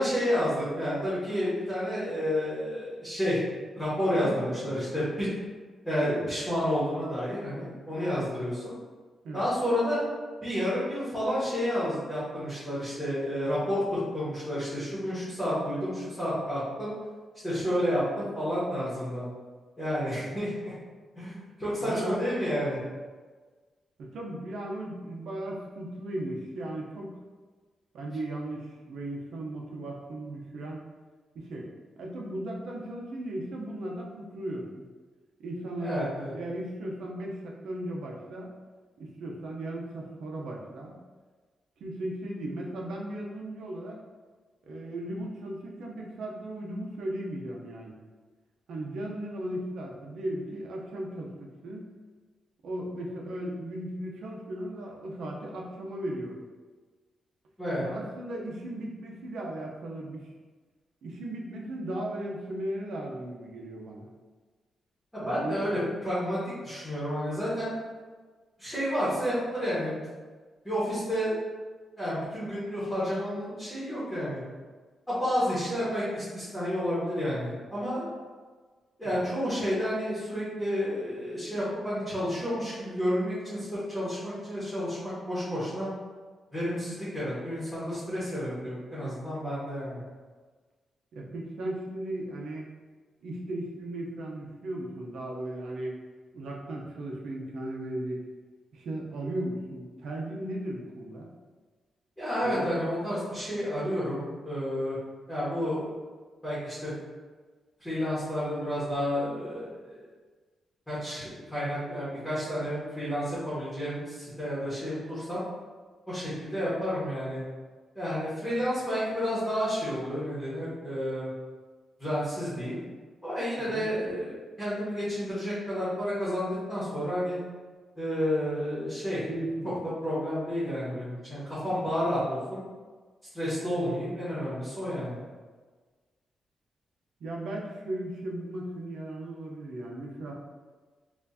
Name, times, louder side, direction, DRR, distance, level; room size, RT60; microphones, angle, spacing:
voice 1, 0.0-3.4 3.7-5.3 5.8-8.7 9.3-10.0 10.4-16.9 17.4-19.3 19.8-20.5 21.1-22.8 35.8-36.3 57.6-57.8 65.1-66.4 66.6-67.7 68.6-70.0 70.6-71.3 72.0-74.4 75.1-78.1 79.0-85.9 86.5-90.0 102.2-104.9 105.3-105.9 106.4-106.9 107.8-109.9 110.9-115.4 116.1-117.4 117.9-121.3 122.0-122.8 123.2-127.4 128.0-129.2 130.0-132.6 133.3-135.2, equal, 10° left, -11 dB, 1.3 m, -30 dB
voice 2, 4.1-4.8 5.9-6.3 9.2-9.4 21.8-22.2 24.0-27.2 27.9-30.8 31.3-31.7 32.0-34.9 35.4-38.5 39.0-40.9 41.8-44.0 44.6-48.0 48.7-51.9 52.6-56.4 57.8-60.2 61.0-64.1 65.2-65.6 79.0-79.2 91.1-92.7 93.2-96.0 96.3-98.3 98.7-101.3 102.4-102.7 123.6-123.9 129.3-129.8 131.6-131.9 137.2-140.3, right 1 dB, 80° right, -1 dB, 0.6 m, -36 dB
4.4 x 2.5 x 2.6 m, 1.4 s
wide cardioid pair, 140°, 0 cm